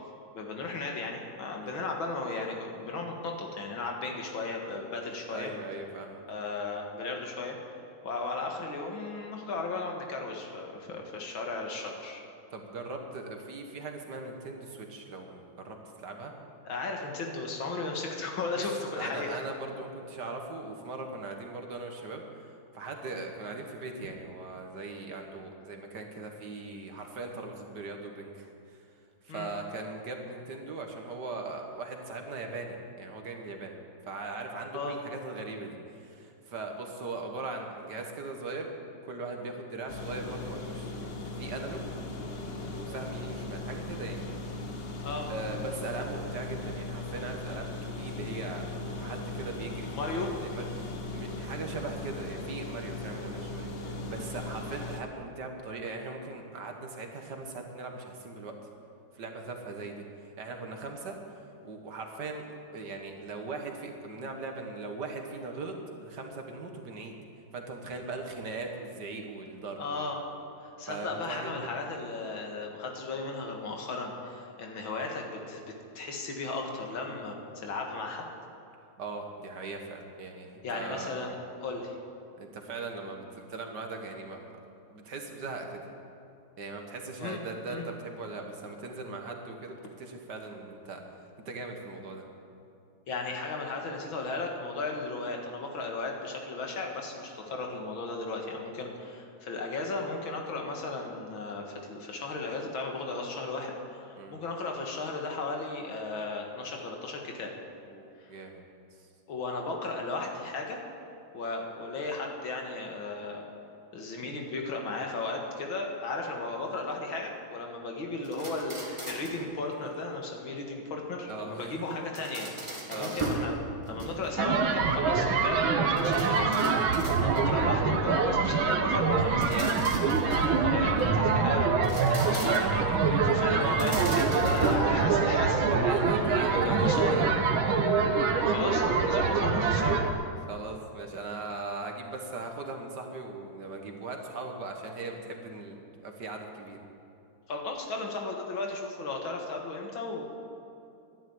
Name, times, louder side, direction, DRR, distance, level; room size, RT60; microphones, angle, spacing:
voice 1, 0.3-5.5 6.3-7.6 8.0-12.2 16.6-19.4 29.3-29.5 34.7-35.0 45.0-45.3 49.9-50.3 69.8-70.2 70.6-78.2 80.6-81.3 81.6-82.0 87.2-87.4 87.7-87.9 93.1-107.5 108.2-108.3 109.3-110.8 111.3-113.4 113.9-123.6 123.9-136.0 136.5-137.1 138.4-140.0 147.5-150.3, left 3 dB, 75° left, 1 dB, 2.5 m, -35 dB
voice 2, 5.3-6.2 12.5-16.3 19.0-22.2 22.7-28.5 29.2-33.7 34.1-38.7 39.0-41.1 41.4-41.9 42.1-44.2 45.3-58.5 59.1-60.0 60.4-62.4 62.7-67.1 67.5-70.0 70.9-71.7 79.0-81.3 82.4-84.5 84.9-85.8 86.6-91.0 91.5-92.2 97.5-97.6 104.2-104.3 107.9-108.6 121.3-122.0 122.9-123.2 130.1-130.3 132.5-133.5 135.7-137.3 140.5-145.8 146.0-146.8, right 3 dB, 60° right, 3 dB, 1.9 m, -39 dB
sound 1, 39.9-55.0, left 2 dB, 40° left, 0.9 m, -38 dB
sound 2, 118.2-119.5 121.9-123.5 123.9-124.5 126.0-127.6 129.2-131.2 131.7-132.8 133.6-135.5, right 2 dB, 15° right, 1.8 m, -37 dB
sound 3, 124.4-140.1, right 5 dB, 80° right, 1.9 m, -25 dB
11.5 x 10.5 x 9.5 m, 2.6 s
omnidirectional pair, 2.2 m